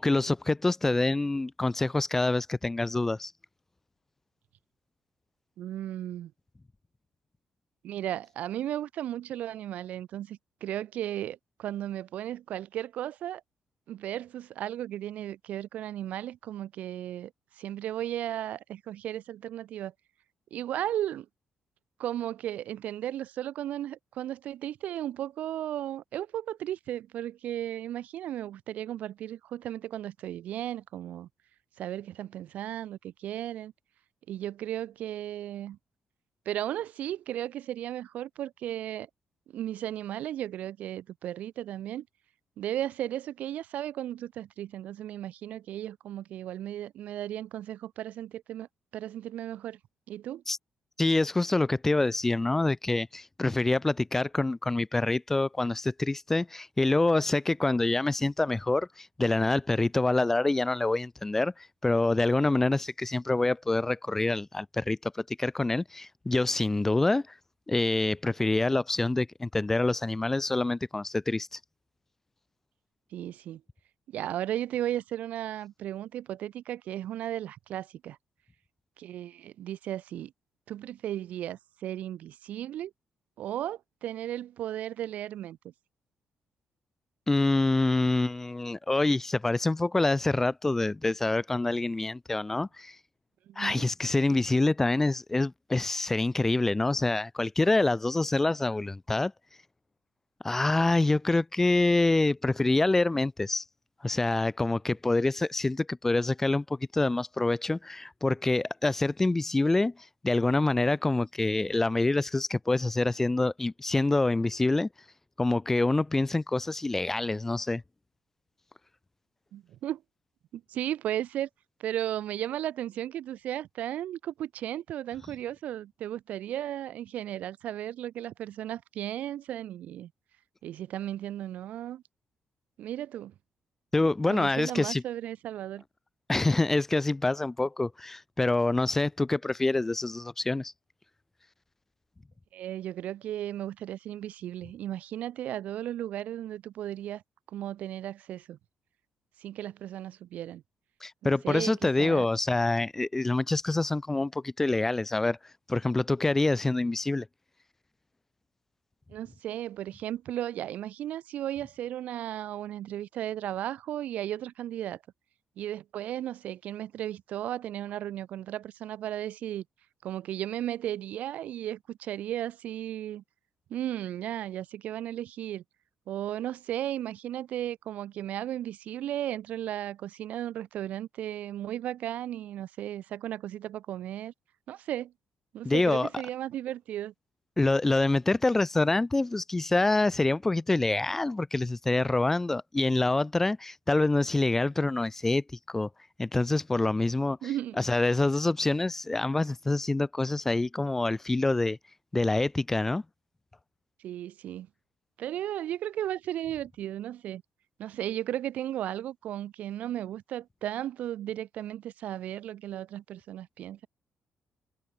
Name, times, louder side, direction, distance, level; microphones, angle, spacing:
voice 1, 0.0-3.3 50.5-50.6 51.0-67.2 67.7-71.6 87.3-92.9 93.6-99.3 100.4-103.6 104.0-109.9 110.2-114.9 115.4-117.8 133.9-135.0 136.3-140.7 151.0-155.4 155.7-157.3 185.6-186.1 187.6-195.9 196.2-197.4 197.8-201.8 202.1-203.0, left 2 dB, 15° left, 1.2 m, -26 dB
voice 2, 5.6-6.3 7.8-13.4 13.9-17.3 17.6-19.9 20.5-21.3 22.0-31.3 31.8-33.7 34.3-35.8 36.5-39.1 39.5-42.1 42.6-48.7 48.9-49.8 50.1-50.4 73.1-73.6 74.1-78.2 79.0-80.3 80.7-82.9 83.4-85.6 93.5-93.9 119.5-120.0 120.5-121.5 121.8-130.1 130.6-132.0 132.8-133.3 134.0-135.8 142.5-147.2 147.5-148.6 149.4-150.6 151.2-152.2 159.1-165.0 165.6-169.6 170.0-173.2 173.7-175.6 176.1-184.3 184.7-185.1 185.5-187.1 197.4-197.8 204.0-204.7 205.2-207.4 207.8-213.9, right 12 dB, 70° right, 1.9 m, -35 dB
cardioid pair, 145°, 3 cm